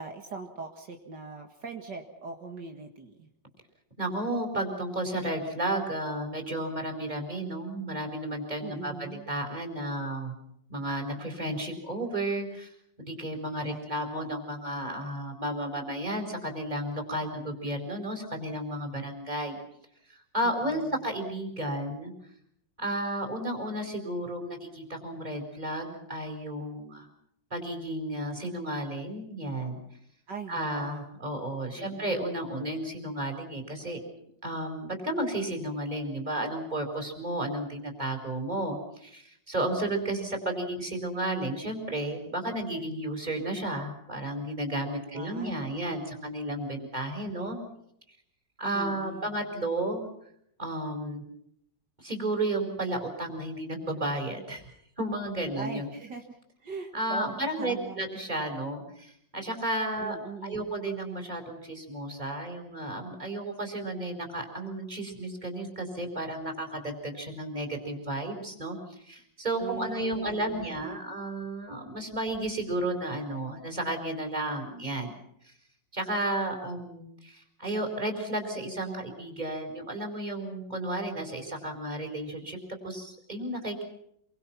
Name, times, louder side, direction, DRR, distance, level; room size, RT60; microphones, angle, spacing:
voice 1, 0.0-3.3 8.6-9.3 13.6-14.3 20.4-21.0 30.3-31.2 31.8-32.2 45.1-46.4 48.7-49.4 55.6-58.0 60.0-60.7 69.6-71.1, right 4 dB, 65° right, 3 dB, 2.5 m, -42 dB
voice 2, 4.0-10.3 10.7-12.7 13.0-19.6 20.1-22.1 22.8-27.0 27.5-29.8 30.5-34.0 34.4-47.6 48.6-50.1 50.6-51.2 52.0-54.7 55.0-55.9 56.9-58.8 59.3-60.2 60.4-68.8 69.0-75.1 75.4-75.5 75.9-82.6 82.8-83.8, right 1 dB, 20° right, 4 dB, 4.8 m, -33 dB
27.5 x 23.5 x 6.0 m, 0.75 s
omnidirectional pair, 2.0 m